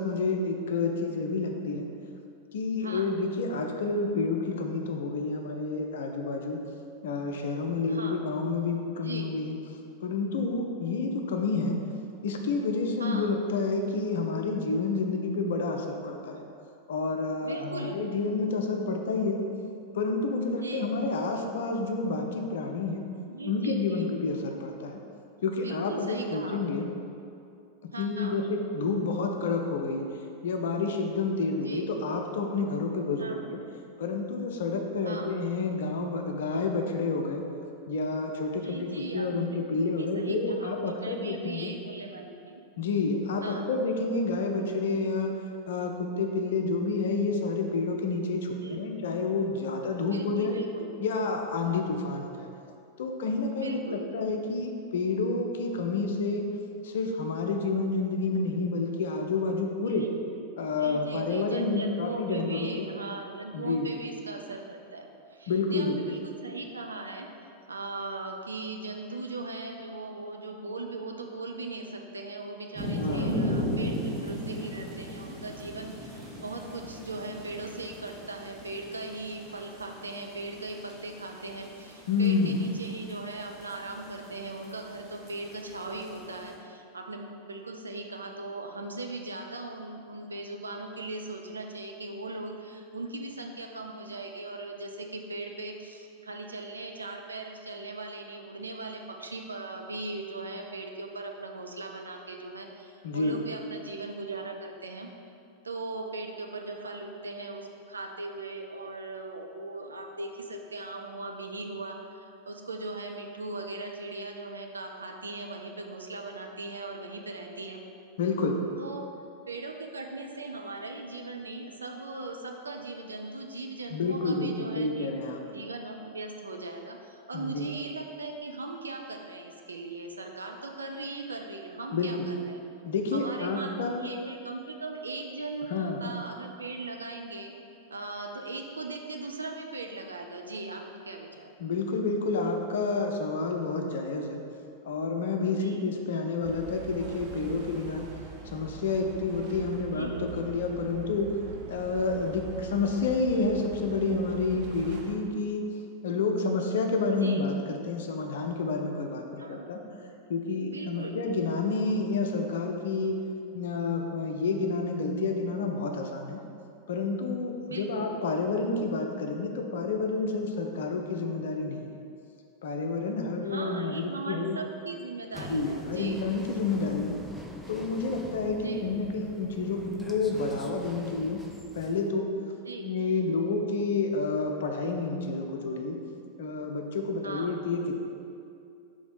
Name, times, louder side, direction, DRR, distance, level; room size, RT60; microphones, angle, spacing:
voice 1, 0.0-1.9 2.5-6.6 7.0-9.6 10.0-11.8 12.2-16.4 16.9-19.4 19.9-23.1 23.5-25.0 25.4-26.9 27.8-30.1 30.4-33.6 34.0-37.5 37.9-41.7 42.8-45.4 45.7-50.6 51.0-52.5 53.0-56.5 56.8-60.1 60.6-62.9 63.5-63.9 65.5-66.2 73.0-73.4 82.1-82.6 103.0-103.4 118.2-118.6 123.9-125.4 127.3-127.7 131.9-132.3 132.8-134.1 135.7-136.1 141.6-144.4 144.8-148.1 148.5-151.3 151.7-155.7 156.0-159.8 160.3-163.2 163.5-166.4 166.9-172.0 172.6-174.6 175.4-177.2 177.7-181.4 181.7-182.3 182.8-186.0 186.4-188.0, left 3 dB, 60° left, 3 dB, 0.5 m, -29 dB
voice 2, 2.8-3.1 7.9-8.2 9.0-9.4 13.0-13.4 17.4-18.1 20.5-20.9 23.3-24.1 25.6-26.6 27.9-28.4 31.6-31.9 33.2-33.5 35.0-35.3 38.6-42.6 43.4-43.8 48.5-49.0 50.1-50.9 53.5-54.1 59.8-60.4 60.8-105.1 105.6-117.8 118.8-119.1 119.5-125.1 125.5-132.6 133.1-137.5 137.9-141.6 145.6-145.8 149.9-150.3 157.2-157.5 159.4-159.7 160.7-161.2 167.7-168.1 173.4-176.3 178.6-178.9 182.6-182.9 187.2-187.5, right 2 dB, 75° right, 3 dB, 0.4 m, -39 dB
sound 1, 72.7-86.5, equal, 25° right, 1.2 m, -37 dB
sound 2, 146.4-155.2, right 4 dB, 40° right, 0.7 m, -43 dB
sound 3, 175.3-182.1, equal, ahead, 0.5 m, -45 dB
5.1 x 3.5 x 5.3 m, 2.5 s
figure-of-eight pair, 90°, 0 cm